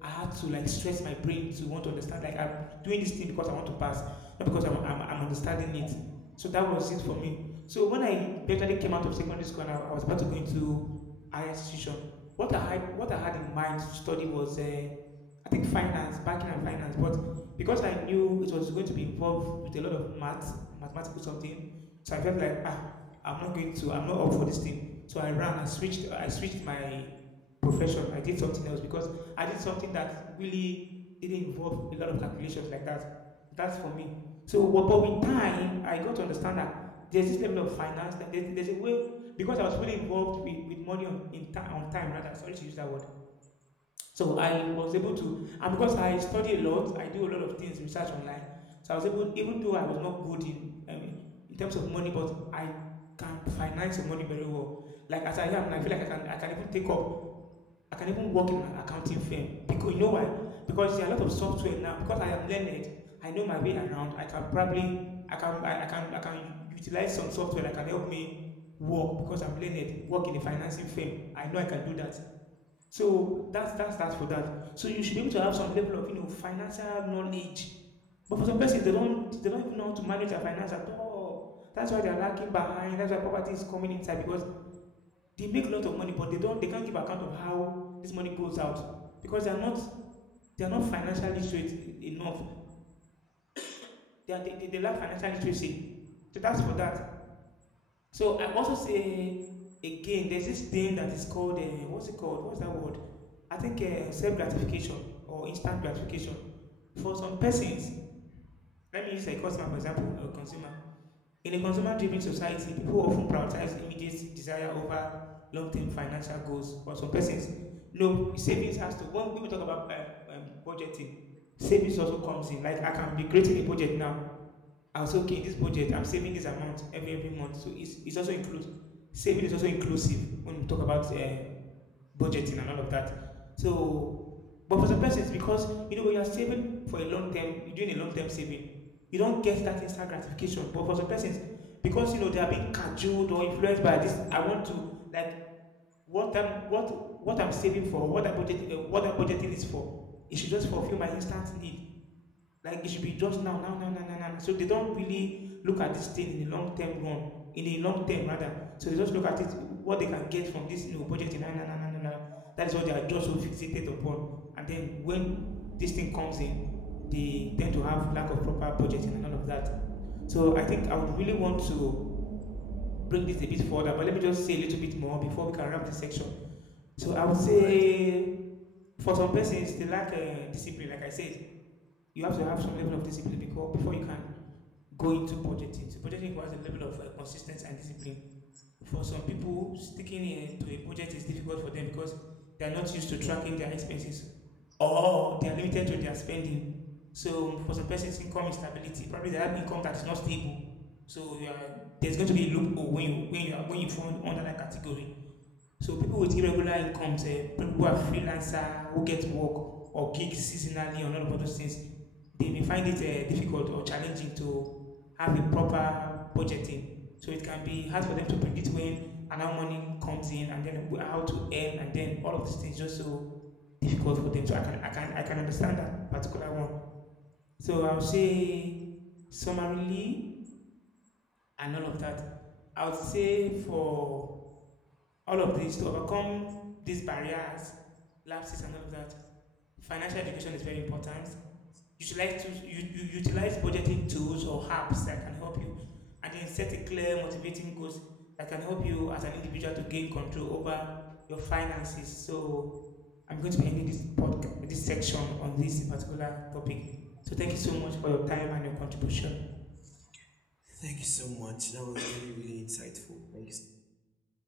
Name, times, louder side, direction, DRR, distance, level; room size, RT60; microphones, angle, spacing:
voice 1, 0.0-5.8 6.4-7.3 7.7-10.8 11.3-12.0 12.4-14.9 15.5-17.1 17.6-21.6 22.1-22.8 23.2-24.8 25.1-27.1 27.6-29.1 29.4-30.8 31.2-33.0 33.5-34.1 34.5-36.7 37.1-39.0 39.4-43.0 44.2-48.5 48.8-51.1 51.5-52.3 52.5-52.7 53.2-54.7 55.1-57.1 58.0-60.3 60.7-62.8 63.2-64.9 65.3-68.3 68.8-72.1 72.9-74.5 74.8-77.7 78.3-81.4 81.7-84.4 85.4-87.7 88.0-88.7 89.2-89.9 90.6-92.4 93.6-93.9 94.3-95.7 96.3-96.9 98.1-99.3 99.8-102.9 103.6-106.4 106.9-107.9 108.9-110.7 111.4-115.1 115.5-117.5 117.9-121.1 121.6-124.1 124.9-128.6 129.1-131.5 132.1-133.0 133.6-134.1 134.7-138.6 139.1-141.4 141.8-144.8 145.1-145.2 146.1-149.8 150.3-151.8 152.6-155.3 155.6-157.3 157.5-158.5 158.8-162.2 162.6-164.2 164.5-165.3 165.8-166.6 167.1-169.6 170.3-172.0 173.1-176.3 177.0-178.3 179.0-181.3 182.2-184.3 184.9-188.2 188.8-192.1 192.6-194.3 194.8-196.6 197.1-200.6 201.1-205.1 205.8-209.5 209.9-211.8 212.4-214.6 215.2-216.8 217.2-219.0 219.3-223.2 223.8-226.7 227.6-228.7 229.3-230.2 231.6-232.1 232.8-234.3 235.3-237.7 238.3-239.1 239.8-241.3 242.0-245.7 246.2-248.0 248.5-250.8 251.3-252.7 253.3-256.8 257.3-259.4 262.0-262.2, left 3 dB, 75° left, 4 dB, 0.4 m, -31 dB
voice 2, 5.6-5.9 110.7-110.8 161.2-161.3 162.3-162.4 177.5-177.8 188.0-188.1 260.1-260.3 260.7-263.6, equal, ahead, 3 dB, 0.5 m, -41 dB
sound 1, 165.1-173.5, right 3 dB, 55° right, 0.4 m, -36 dB
2.8 x 2.5 x 3.6 m, 1.2 s
supercardioid pair, 50°, 15 cm